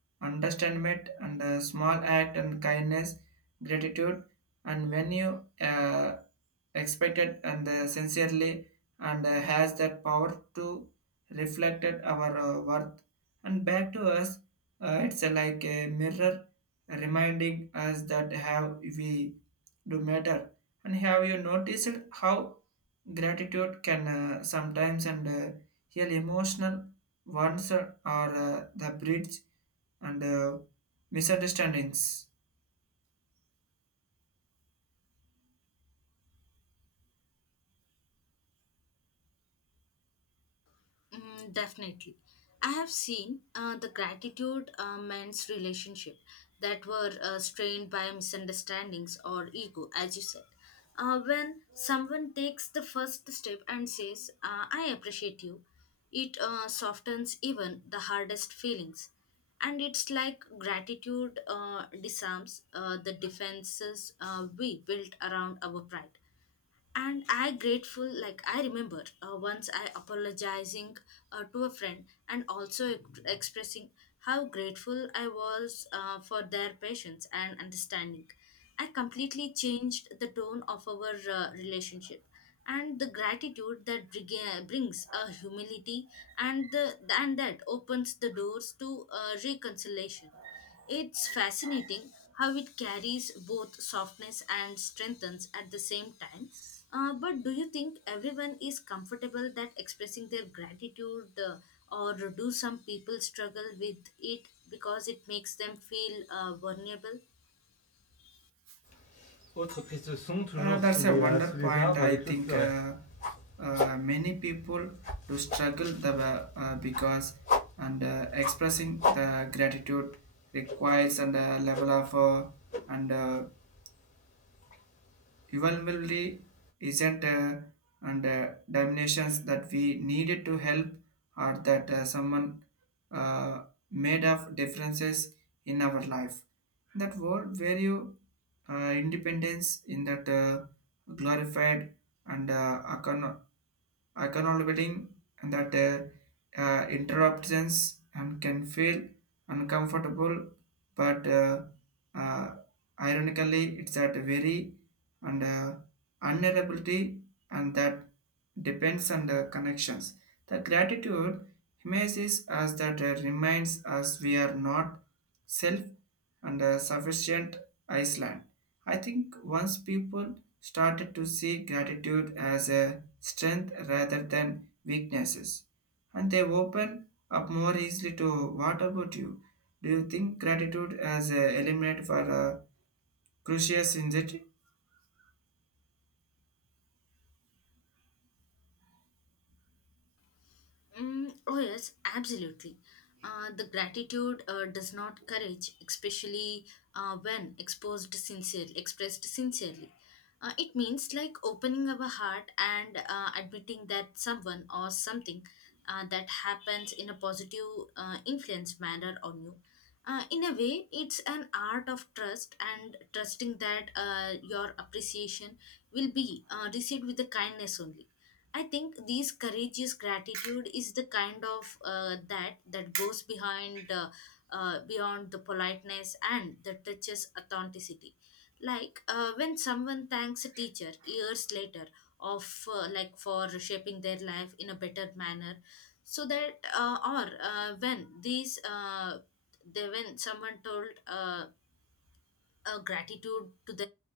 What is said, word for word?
understandment and a small act and kindness, gratitude, and when you uh, expected and uh, sincerely and uh, has that power to reflected our uh, worth and back to us. Uh, it's uh, like a mirror reminding us that how we do matter. And have you noticed how gratitude can uh, sometimes and uh, heal emotional ones uh, or uh, the bridge and uh, misunderstandings. Mm, definitely. I have seen uh, the gratitude uh, men's relationship that were uh, strained by misunderstandings or ego, as you said. Uh, when someone takes the first step and says, uh, I appreciate you, it uh, softens even the hardest feelings. And it's like gratitude uh, disarms uh, the defenses uh, we built around our pride. And I grateful, like I remember uh, once I apologizing uh, to a friend and also ex- expressing how grateful I was uh, for their patience and understanding. I completely changed the tone of our uh, relationship, and the gratitude that bring- brings a humility and the and that opens the doors to uh, reconciliation. It's fascinating how it carries both softness and strengthens at the same time. Uh, but do you think everyone is comfortable that expressing their gratitude, uh, or do some people struggle with it because it makes them feel uh, vulnerable? Autre question, Uh, toujours that's sur a les, euh, wonder sur les point. arbres, I les think chauves-souris. uh, uh, many people do struggle the, uh, because and uh, expressing the gratitude requires and a level of uh, and uh, vulnerability isn't uh, and uh, dominations that we needed to help or that uh, someone uh, made of differences in our life. That world where you uh, independence in that uh, glorified and uh, account- acknowledging that uh, uh, interruptions and can feel uncomfortable, but uh, uh, ironically, it's at very and uh, vulnerability, and that depends on the connections. The gratitude images us that uh, reminds us we are not self and uh, sufficient Iceland. I think once people started to see gratitude as a strength rather than weaknesses, and they open up more easily to what about you? Do you think gratitude as a element for uh, crucius in it? Mm, oh yes, absolutely. Uh, the gratitude uh, does not courage, especially uh, when exposed sincerely, expressed sincerely. Uh, it means like opening our heart and uh, admitting that someone or something uh, that happens in a positive uh, influence manner on you. Uh, in a way, it's an art of trust and trusting that uh, your appreciation will be uh, received with the kindness only. I think this courageous gratitude is the kind of uh, that that goes behind uh, uh, beyond the politeness and that touches authenticity. Like uh, when someone thanks a teacher years later of uh, like for shaping their life in a better manner, so that uh, or uh, when these uh, they when someone told uh, uh, gratitude to them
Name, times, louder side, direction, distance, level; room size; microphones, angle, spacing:
voice 1, 0.2-3.2 3.6-4.2 4.6-6.2 6.7-8.6 9.0-10.9 11.3-13.0 13.4-14.4 14.8-16.4 16.9-19.4 19.9-20.5 20.8-22.5 23.1-25.6 26.0-26.9 27.3-29.4 30.0-30.6 31.1-32.2 85.1-85.2 90.4-90.7 91.2-91.4 91.7-91.8 110.6-113.1 113.6-115.0 115.3-117.4 117.8-120.2 120.5-122.5 122.9-123.5 125.5-126.4 126.8-127.7 128.0-131.0 131.4-132.6 133.1-133.7 133.9-135.3 135.7-136.4 136.9-138.1 138.7-140.7 141.1-141.9 142.3-143.4 144.2-145.1 145.4-146.1 146.5-149.1 149.5-150.5 151.0-151.7 152.1-152.6 153.0-154.7 155.2-155.9 156.2-157.2 157.5-158.1 158.6-160.1 160.5-161.5 161.8-165.0 165.5-165.9 166.4-168.4 168.9-170.4 170.7-175.6 176.1-177.0 177.3-179.4 179.8-182.6 183.5-184.4 220.3-220.5 222.9-223.1, right 4 dB, 80° right, 0.7 m, -30 dB
voice 2, 41.1-42.1 42.6-55.6 56.1-59.1 59.6-66.1 66.9-73.9 74.2-78.3 78.8-90.3 90.9-96.5 96.9-101.6 101.9-104.4 104.7-107.2 108.2-108.4 190.9-209.6 210.0-218.0 218.5-239.2 239.6-241.5 242.6-243.9, left 7 dB, 65° left, 0.4 m, -36 dB
sound 1, 109.6-113.9 114.4-119.8 120.1-120.2 120.7-120.9 121.7-122.4 122.7-122.8 123.3-123.4 124.7-124.8, left 3 dB, 35° left, 0.8 m, -32 dB
3.6 x 2.1 x 2.8 m
head